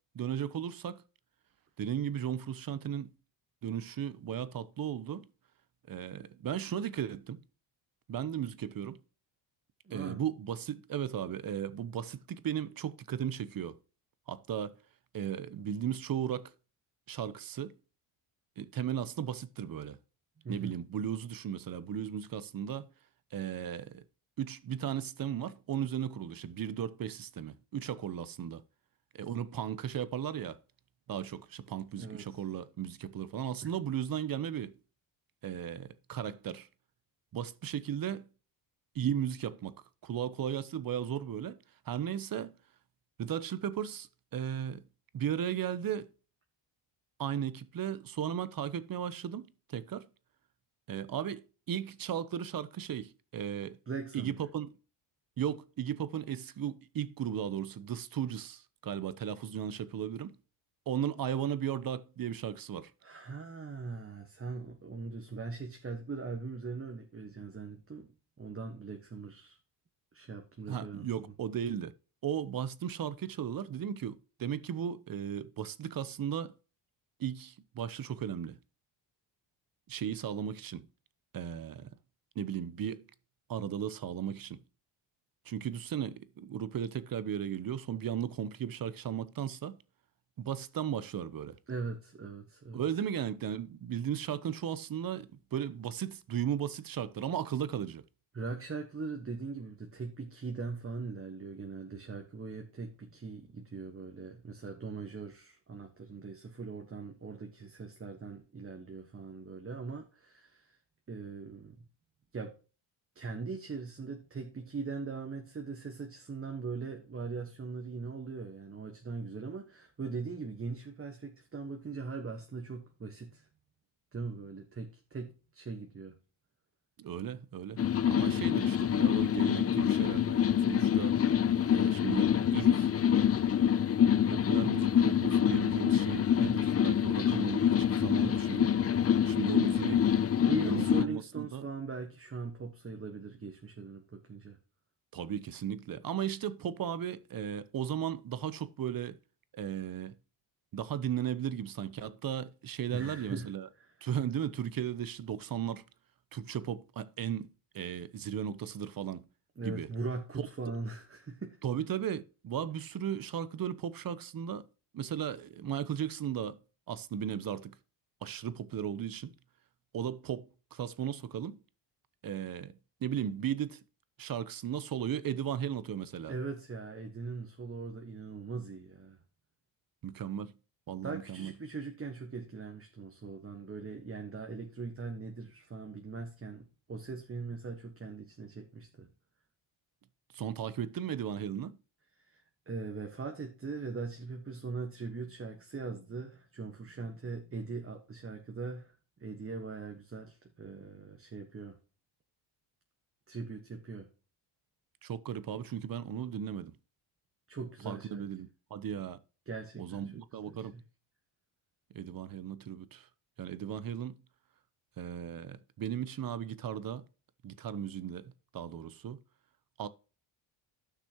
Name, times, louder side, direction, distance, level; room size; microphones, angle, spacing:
voice 1, 0.1-1.0 1.8-3.1 3.6-5.3 5.9-7.4 8.1-9.0 9.9-13.8 14.3-14.8 15.1-16.5 17.1-17.7 18.6-20.0 20.5-22.9 23.3-24.0 24.4-28.6 29.1-30.6 31.1-34.7 35.4-36.7 37.3-38.3 38.9-41.6 41.9-42.6 43.2-44.8 45.1-46.1 47.2-50.1 50.9-53.8 54.1-54.7 55.4-60.4 60.9-62.9 70.7-71.9 72.2-76.5 77.2-78.6 79.9-80.9 81.3-81.9 82.4-83.1 83.5-84.6 85.5-89.8 90.4-91.6 92.7-98.0 127.0-130.4 130.7-131.2 131.7-132.9 134.3-138.7 139.3-140.0 140.6-141.6 145.1-149.2 149.5-150.2 150.7-153.7 154.0-155.8 156.3-157.5 157.7-159.2 159.6-159.9 161.6-164.7 164.9-166.6 166.9-167.7 168.2-169.3 169.9-171.6 172.2-173.8 174.2-176.3 180.0-180.5 180.9-181.5 190.3-191.8 205.0-206.7 207.8-209.2 209.8-210.7 211.9-213.1 213.4-214.2 215.0-217.0 217.4-219.2 219.8-219.9, right 9 dB, 45° right, 0.8 m, -36 dB
voice 2, 9.8-10.2 20.4-20.8 32.0-32.4 53.9-54.4 63.0-68.1 68.4-69.6 70.1-71.3 91.7-92.8 98.3-110.7 111.1-111.9 112.3-112.5 113.1-123.5 124.1-126.2 140.4-144.6 152.9-153.5 159.6-161.6 176.3-179.2 181.0-189.1 192.2-198.9 199.2-201.8 203.3-204.1 207.5-208.2 209.5-210.2 210.5-210.8, right 4 dB, 25° right, 1.3 m, -41 dB
sound 1, 127.8-141.0, left 9 dB, 30° left, 0.5 m, -26 dB
14.0 x 5.9 x 2.9 m
cardioid pair, 110°, 49 cm